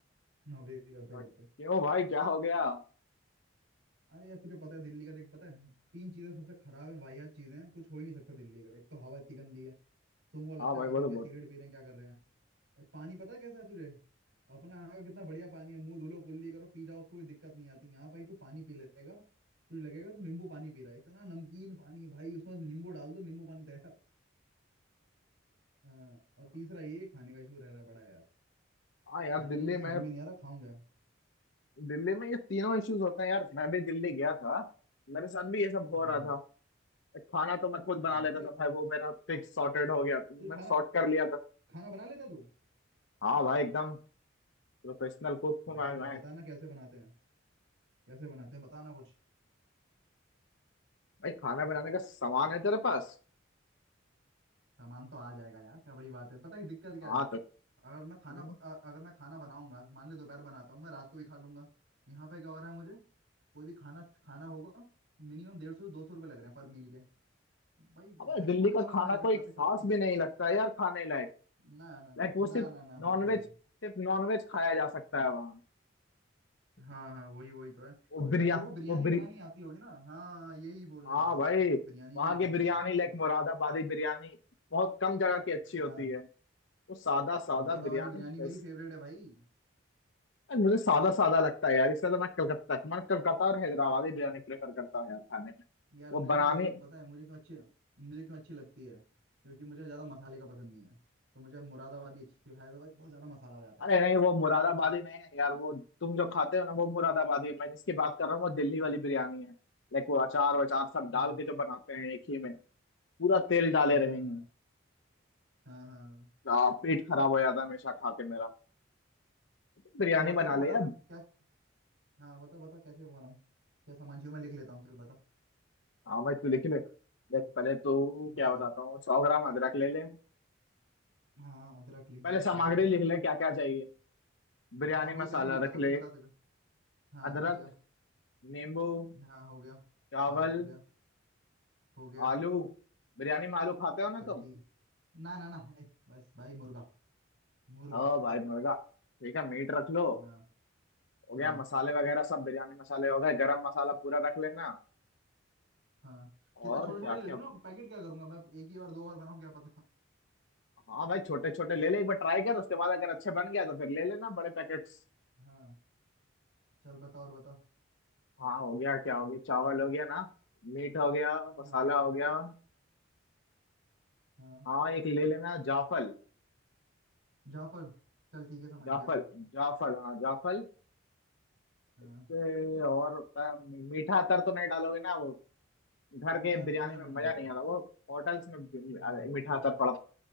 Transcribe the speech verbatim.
नौकरी करते करते। क्यों भाई, क्या हो गया? अरे यार तुझे पता है दिल्ली का, देख पता है, तीन चीजें सबसे खराब है, वाहियात चीजें हैं, कुछ हो ही नहीं सकता दिल्ली का। एक तो हवा इतनी गंदी है, सुबह हाँ लगता है भाई, वो तो निकलते बहुत। सिगरेट पी रहे हैं, क्या कर रहे हैं। एक पानी पता है कैसा है तुझे, अपना यहाँ का कितना बढ़िया पानी है, मुंह धुलो कुल्ली करो पी जाओ, कोई दिक्कत नहीं आती। यहाँ भाई तू पानी पी लेगा, तुझे लगेगा तू नींबू पानी पी रहा है, इतना नमकीन पानी भाई, उसमें नींबू डाल दो, नींबू पानी तैयार। हाँ, और तीसरा ये खाने का इशू रह रहा बड़ा यार, हाँ यार, एक तो दिल्ली मुझे में। समझ में नहीं आ रहा खाऊं क्या। दिल्ली में ये तीनों इश्यूज होते हैं यार। मैं भी दिल्ली गया था, मेरे साथ भी ये सब हो रहा था। हाँ खाना तो मैं खुद बना हाँ लेता तो था भाई, वो मेरा फिक्स सॉर्टेड हो गया, तू मैंने खाना सॉर्ट कर लिया था। खाना बना लेता तू। हाँ भाई, एकदम प्रोफेशनल कुक हूँ मैं भाई मैं बताना कैसे बनाते हैं, कैसे बनाते हैं बताना कुछ। भाई खाना बनाने का सामान है तेरे पास? सामान तो आ जाएगा यार, क्या बड़ी बात है। पता है दिक्कत क्या है, हाँ तो। अगर मैं खाना अ- अगर मैं खाना बनाऊंगा, मान ली दोपहर बनाता हूँ, मैं रात को ही खा लूंगा। यहाँ पे क्या हो रहा है, मुझे कोई भी खाना खाना होगा, मिनिमम डेढ़ सौ दो सौ रुपये लग रहे हैं पर मील के। भाई अबे दिल्ली का पॉसिबल नहीं है खाना कोई दिक्कत खास इसलिए। भी नहीं लगता यार खाने लायक। ना ना लाइक वो ना सिर्फ ना ना ना भाई। नॉनवेज, सिर्फ नॉनवेज खाया जा सकता है वहाँ। हाँ हाँ वही वही तो है। वो और बिरया तेरे को वो बिरयानी बिर बनानी आती होगी ना, हाँ यही बोल रहा हाँ था मैं, भाई, बिरयानी नहीं वहाँ की आती है। बिरयानी लाइक मुरादाबादी बिरयानी बहुत कम जगह की अच्छी होती है। हाँ वो सादा सादा मुरादाबादी बिरयानी बिरयानी मेरी बस। फेवरेट है भाई। यार मुझे सादा सादा लगता है यार, इसलिए तो मैं कलकत्ता मैं कलकत्ता और हैदराबादी बिरयानी प्रेफर करता हूँ यार खाने में। यार वो मैं बनानी। मुझे पता है मुझे क्यों अच्छी, मुझे क्यों अच्छी लगती है, क्योंकि मुझे ज़्यादा मसाले का पसंद नहीं है। तो मुझे मुरादाबादी अच्छी लगती है भाई, बहुत ज़्यादा मसाला आ जाता है। अरे नहीं, वो मुरादाबादी नहीं है यार, वो तुम जो खाते हो ना वो मुरादाबादी है। मैं जिसकी बात कर रहा हूँ वो दिल्ली वाली बिरयानी है। लाइक वो अचार वचार सब डाल के जो बनाते हैं एक ही में, पूरा तेल डाले हाँ हाँ रहेंगे। हाँ हाँ हाँ। आ, पेट खराब हो जाता है हमेशा खा के मेरा। तो बिरयानी बता बना ले बता यार। क्या। हाँ बता बता कैसे बनाऊँ, क्या सामान चाहिए मैं लिख लेता हूँ, फिर बता। हाँ भाई, तू लिख ले। देख पहले तो क्या बताता हूँ, सौ ग्राम अदरक ले ले। हाँ हाँ, अदरक लिख पहले लिया ठीक है। सामग्री लिख ले क्या क्या चाहिए। बिरयानी सामग्री तेरे को मसाला रख बता ले। बता तेरे। हाँ हाँ ठीक अदरक, है। नींबू, हाँ हो गया। हाँ चावल, हो गया। हो गया। आलू। बिरयानी में आलू खाते हो ना चल तुम? ठीक। ना ना ना ए, बस भाई मुर्गा, मुर्गा। हाँ भाई, मुर्गा। ठीक है, मीट रख लो। हाँ हो गया, हाँ मसाले वगैरह सब बिरयानी मसाले हो गए, गरम मसाला पूरा रख लेना। हाँ। कितना और छोटे क्या छोटे ले क्या। लूँ ना पैकेट, क्या करूँगा मैं, एक ही बार दो बार बनाऊँ क्या पता। हाँ भाई, छोटे छोटे ले ले, एक बार ट्राई कर, उसके बाद अगर अच्छे बन गया तो फिर ले लेना बड़े पैकेट्स। हाँ चल बता और बता। हाँ हो गया, क्या हो गया, चावल हो गया ना, मीट हो गया, हाँ मसाला हो गया। हाँ। हाँ एक ले लेना जाफल। जाफर, चल ठीक है समझ गया। जाफल, जाफल, हाँ जाफल। हाँ से और होता है मीठा अतर तो नहीं डालोगे ना, वो घर के मीठा बिरयानी मीठा में नहीं मजा नहीं डालूंगा। आता वो। होटल्स में अरे, मीठा अतर पड़ा।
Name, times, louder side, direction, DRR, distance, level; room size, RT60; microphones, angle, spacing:
voice 1, 0.4-1.5 4.1-9.7 10.3-12.2 12.8-14.0 14.5-19.3 19.7-23.9 25.8-28.2 29.4-30.8 35.9-36.3 38.0-38.5 40.4-40.7 41.7-42.5 45.6-47.1 48.1-49.0 54.8-57.2 57.8-61.7 62.1-63.0 63.5-64.8 65.2-67.1 67.8-69.9 71.6-73.5 76.8-78.0 78.4-82.8 83.1-83.2 85.8-86.1 87.5-89.5 95.9-97.7 98.0-99.0 99.4-101.0 101.3-104.0 111.1-111.4 113.9-114.4 115.6-116.3 120.2-121.2 122.2-123.4 123.9-125.2 128.3-128.7 131.3-132.9 134.9-136.3 137.1-137.7 139.1-139.8 140.3-140.8 142.0-142.3 144.2-144.6 145.1-146.9 147.7-148.1 150.1-150.4 151.4-151.6 156.0-156.3 156.6-159.7 165.4-165.8 166.8-167.6 171.6-171.9 174.4-174.7 177.4-177.9 178.3-179.2 182.0-182.3 186.4-187.5 188.9-189.4, right 1 dB, 75° right, 2 dB, 3.2 m, -47 dB
voice 2, 1.6-2.8 10.6-11.3 29.1-30.0 31.8-34.7 35.1-36.4 37.3-40.4 40.7-41.4 43.2-44.0 44.8-46.2 51.2-53.1 57.0-57.3 68.2-71.3 72.2-72.6 73.0-73.4 73.8-75.6 78.1-79.2 81.1-81.8 82.2-84.4 84.7-86.2 86.9-88.1 88.4-88.5 90.5-95.5 96.1-96.7 103.8-109.5 109.9-112.5 113.2-114.4 116.5-118.5 119.9-120.9 126.1-126.8 127.3-130.2 132.2-133.9 134.7-136.0 137.2-137.6 138.4-139.1 140.1-140.7 142.2-142.7 143.2-144.4 147.9-148.8 149.2-150.2 151.3-154.8 156.6-157.4 160.9-164.8 168.4-170.3 170.6-172.5 174.7-176.1 178.9-180.6 182.3-185.3 186.1-190.0, left 3 dB, 75° left, 7 dB, 0.8 m, -31 dB
8.8 x 5.2 x 3.6 m, 0.40 s
head